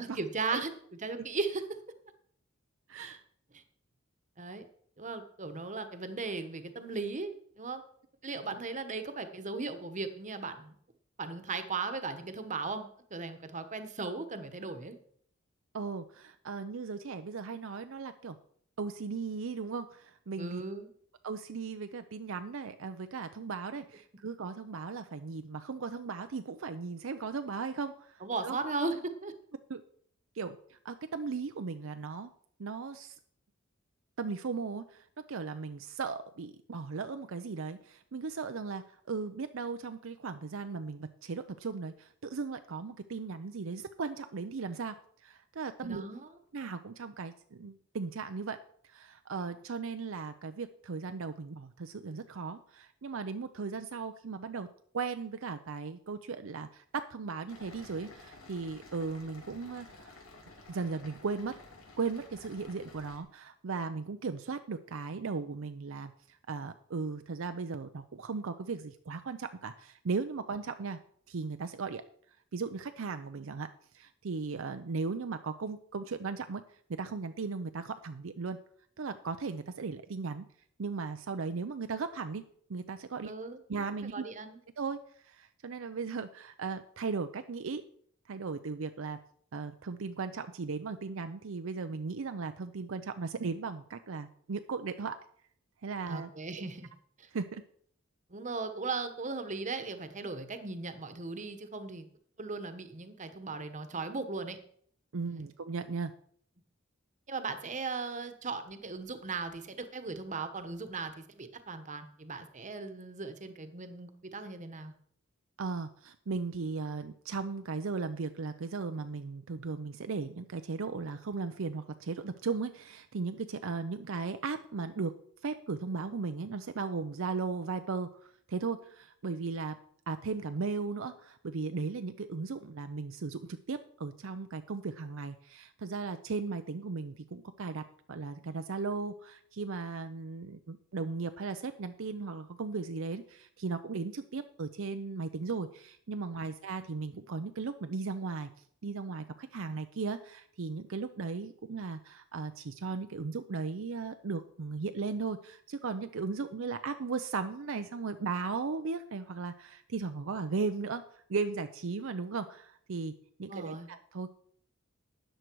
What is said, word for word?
Kiểm tra, kiểm tra cho kỹ. Đấy, đúng không? Kiểu, nó là cái vấn đề về cái tâm lý ấy, đúng không? Liệu bạn thấy là đấy có phải cái dấu hiệu của việc như là bạn phản ứng thái quá với cả những cái thông báo không? Trở thành một cái thói quen xấu cần phải thay đổi ấy. Ồ, ờ, như giới trẻ bây giờ hay nói nó là, kiểu, O C D ấy, đúng không? Mình thì Ừ. O C D với cả tin nhắn này, à, với cả thông báo này, cứ có thông báo là phải nhìn, mà không có thông báo thì cũng phải nhìn xem có thông báo hay không, Có bỏ đúng sót không? không? Kiểu, ờ, cái tâm lý của mình là nó nó s tâm lý FOMO á, nó, kiểu là, mình sợ bị bỏ lỡ một cái gì đấy. Mình cứ sợ rằng là, ừ, biết đâu trong cái khoảng thời gian mà mình bật chế độ tập trung đấy, tự dưng lại có một cái tin nhắn gì đấy rất quan trọng đến thì làm sao? Tức là Thì tâm lý đó. nào cũng trong cái s tình trạng như vậy. Ờ, cho nên là cái việc thời gian đầu mình bỏ thật sự là rất khó. Nhưng mà đến một thời gian sau khi mà bắt đầu quen với cả cái câu chuyện là tắt thông báo như thế đi rồi ấy, thì, ừ, mình cũng, ơ, dần dần mình quên mất, quên mất cái sự hiện diện của nó. Và mình cũng kiểm soát được cái đầu của mình là, ờ, ừ, thật ra bây giờ nó cũng không có cái việc gì quá quan trọng cả. Nếu như mà quan trọng nha, thì người ta sẽ gọi điện. Ví dụ như khách hàng của mình chẳng hạn, thì, ờ, nếu như mà có công câu chuyện quan trọng ấy, người ta không nhắn tin đâu, người ta gọi thẳng điện luôn. Tức là có thể người ta sẽ để lại tin nhắn, nhưng mà sau đấy nếu mà người ta gấp hẳn đi, người ta sẽ gọi điện Ừ, nhà mình phải gọi đi, điện. thế thôi. Cho nên là bây giờ, ờ, thay đổi cách nghĩ, thay đổi từ việc là, ờ, thông tin quan trọng chỉ đến bằng tin nhắn, thì bây giờ mình nghĩ rằng là thông tin quan trọng nó sẽ đến bằng cách là những cuộc điện thoại. Thế Ô là kê. Đúng rồi, cũng là cũng là hợp lý đấy, kiểu, phải thay đổi cái cách nhìn nhận mọi thứ đi, chứ không thì luôn luôn là bị những cái thông báo đấy nó trói buộc luôn ấy. Ừm, Đấy. công nhận nha. Nhưng mà bạn sẽ, ơ, chọn những cái ứng dụng nào thì sẽ được phép gửi thông báo, còn ứng dụng nào thì sẽ bị tắt hoàn toàn, thì bạn sẽ dựa trên cái nguyên quy tắc như thế nào? Ờ, mình thì, ờ, trong cái giờ làm việc là cái giờ mà mình thường thường mình sẽ để những cái chế độ là không làm phiền hoặc là chế độ tập trung ấy, thì những cái chế ờ, những cái app mà được phép gửi thông báo của mình ấy, nó sẽ bao gồm Zalo, Viber, thế thôi. Bởi vì là à, thêm cả mail nữa, bởi vì đấy là những cái ứng dụng là mình sử dụng trực tiếp ở trong cái công việc hàng ngày. Thật ra là trên máy tính của mình thì cũng có cài đặt, gọi là, cài đặt Zalo, khi mà, ừm, đồng nghiệp hay là sếp nhắn tin hoặc là có công việc gì đến thì nó cũng đến trực tiếp ở trên máy tính rồi. Nhưng mà ngoài ra thì mình cũng có những cái lúc mà đi ra ngoài, đi ra ngoài gặp khách hàng này kia á, thì những cái lúc đấy cũng là, ờ, chỉ cho những cái ứng dụng đấy, ơ, được, ừm, hiện lên thôi. Chứ còn những cái ứng dụng như là app mua sắm này, xong rồi báo biếc này, hoặc là thi thoảng còn có cả game nữa, game giải trí mà, đúng không? Thì những Đúng cái đấy rồi. là thôi.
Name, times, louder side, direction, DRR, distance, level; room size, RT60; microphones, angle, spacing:
voice 1, 0.0-1.6 3.0-3.2 3.5-3.6 4.4-4.6 5.0-7.8 8.2-10.7 11.2-15.0 20.4-20.9 28.2-29.3 45.8-46.3 83.3-83.8 84.1-84.6 96.1-96.9 97.2-97.3 98.3-102.1 102.4-104.6 107.3-114.9 163.5-163.9, right 3 dB, 35° right, 9 dB, 1.2 m, -37 dB
voice 2, 2.9-3.2 15.7-18.4 18.8-20.6 21.2-28.6 29.7-29.8 30.3-32.3 32.6-33.2 34.2-45.0 45.2-46.0 46.5-48.6 48.8-54.7 54.9-60.1 60.7-61.5 62.0-71.0 71.3-72.0 72.5-73.7 73.9-76.6 76.9-78.6 79.0-80.5 80.8-82.4 82.7-83.3 83.7-84.3 84.8-85.0 85.2-87.8 88.3-89.2 89.5-95.2 95.8-96.3 97.3-97.6 105.1-106.1 115.6-125.1 125.4-129.8 130.1-137.8 138.1-148.5 148.8-163.1 163.4-164.3, right 4 dB, 65° right, 9 dB, 0.5 m, -37 dB
sound 1, 57.5-63.2, left 2 dB, 85° left, 3.0 m, -53 dB
13.0 x 9.2 x 4.6 m, 0.62 s
head